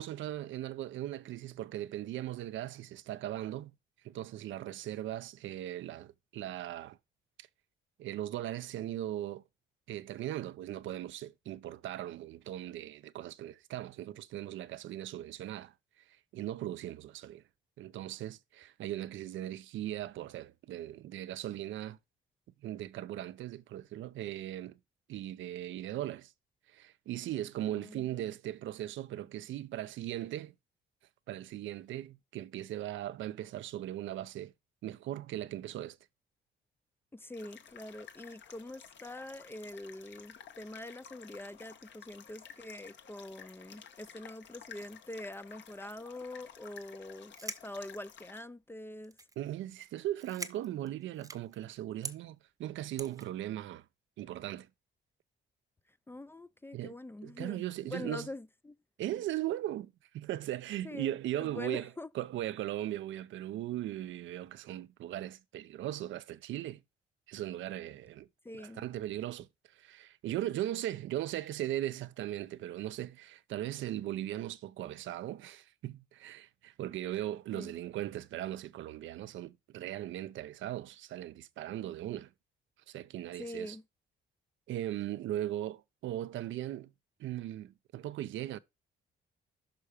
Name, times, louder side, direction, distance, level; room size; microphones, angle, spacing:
voice 1, 0.0-3.7 4.0-7.0 8.0-9.4 9.9-15.7 16.3-17.4 17.8-22.0 22.6-24.8 25.1-26.3 26.7-30.5 31.3-34.5 34.8-36.0 49.4-53.8 54.2-54.7 56.7-56.9 57.2-58.3 59.0-61.9 62.1-66.8 67.3-68.3 68.6-82.3 82.9-83.8 84.7-86.9 87.2-88.6, right 13 dB, 75° right, 0.5 m, -38 dB
voice 2, 27.7-28.1 37.1-49.2 56.1-57.6 57.9-58.8 60.8-62.1 68.4-68.8 77.5-77.7 83.3-83.8, left 1 dB, 10° left, 0.4 m, -44 dB
sound 1, 37.3-48.4, left 7 dB, 65° left, 1.1 m, -53 dB
Tile cutting, 47.2-48.5 49.0-49.5 49.7-49.9 50.2-51.6 52.0-52.2 53.0-53.3, right 3 dB, 15° right, 0.8 m, -43 dB
5.6 x 5.5 x 4.9 m
cardioid pair, 90°, 20 cm